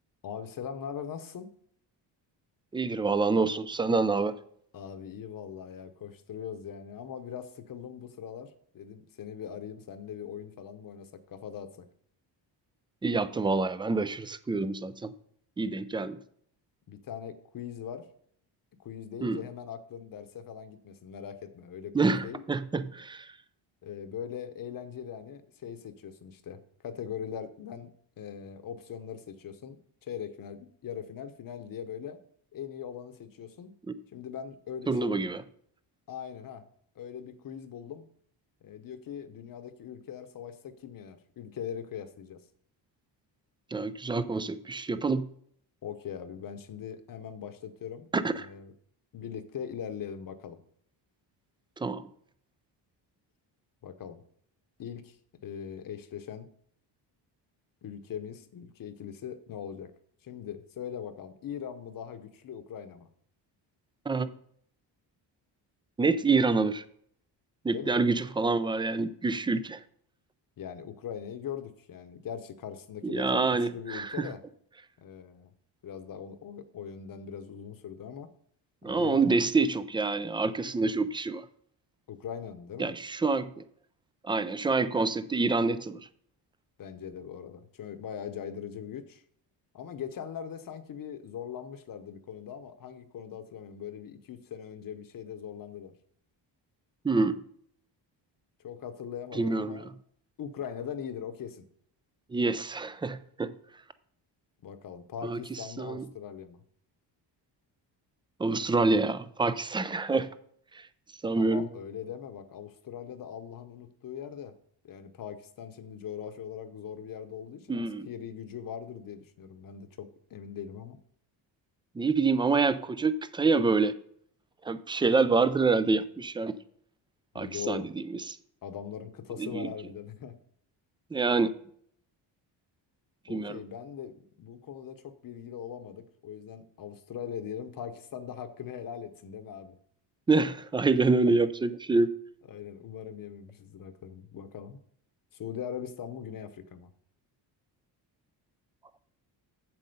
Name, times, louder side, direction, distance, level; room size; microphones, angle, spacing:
voice 1, 0.2-1.5 4.7-11.9 16.9-18.1 18.8-22.4 23.8-32.2 32.5-33.7 34.1-35.2 36.1-36.7 37.0-38.1 38.6-42.4 45.8-48.7 49.1-50.6 53.8-54.2 54.8-55.2 55.4-56.5 57.8-59.9 60.2-63.1 67.7-68.0 70.6-74.4 75.0-75.5 75.8-78.3 78.8-79.3 82.1-82.9 86.8-89.2 89.7-95.9 98.6-100.0 100.4-101.7 104.6-106.6 111.4-114.5 114.8-121.0 127.3-127.9 128.6-130.4 133.3-139.8 142.5-144.8 145.3-146.9, left 8 dB, 50° left, 0.9 m, -41 dB
voice 2, 2.7-4.3 13.0-15.1 15.6-16.2 19.2-19.4 21.9-23.3 34.9-35.4 43.7-45.3 48.1-48.5 51.8-52.1 64.1-64.3 66.0-66.8 67.6-69.8 73.0-74.3 78.8-81.5 82.8-83.6 84.2-86.0 97.0-97.4 99.3-99.8 102.3-103.5 105.2-106.0 108.4-110.3 110.7-110.9 111.2-111.7 117.7-118.1 122.0-123.9 124.6-126.6 127.4-128.4 129.4-129.7 131.1-131.5 133.3-133.6 140.3-142.1, right 3 dB, 10° right, 0.3 m, -27 dB
7.8 x 7.4 x 5.3 m
cardioid pair, 130°, 44 cm